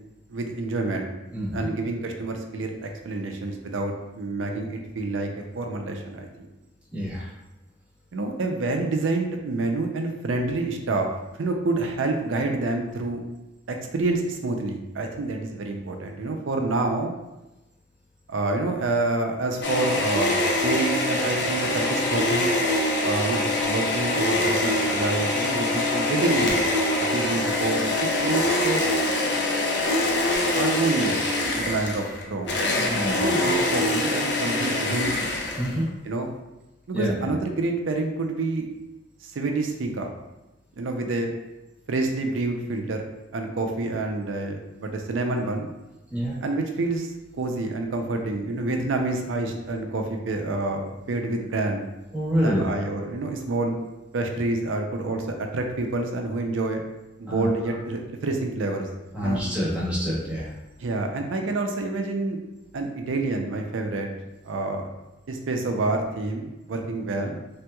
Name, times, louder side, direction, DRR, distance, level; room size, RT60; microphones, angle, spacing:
voice 1, 0.3-1.1 1.5-5.3 5.5-6.5 8.1-11.1 11.4-13.2 13.7-17.1 18.3-20.3 20.6-22.5 23.0-26.6 27.1-28.9 30.6-31.2 31.5-32.6 33.1-35.1 36.0-36.3 36.9-38.6 39.2-40.1 40.8-41.3 41.9-43.0 43.3-45.7 46.4-51.9 52.4-53.8 54.1-56.8 57.2-58.9 59.2-59.4 60.8-62.4 62.7-64.1 64.4-64.9 65.3-67.4, right 2 dB, 80° right, 3 dB, 0.5 m, -28 dB
voice 2, 1.3-1.7 6.9-7.3 32.8-33.3 35.6-35.8 36.9-37.3 46.1-46.3 52.1-52.6 57.3-57.5 59.1-60.5, equal, 5° right, -9 dB, 1.0 m, -27 dB
sound 1, 19.6-35.9, left 1 dB, 60° left, 0.5 m, -24 dB
3.3 x 2.9 x 2.3 m, 1.0 s
head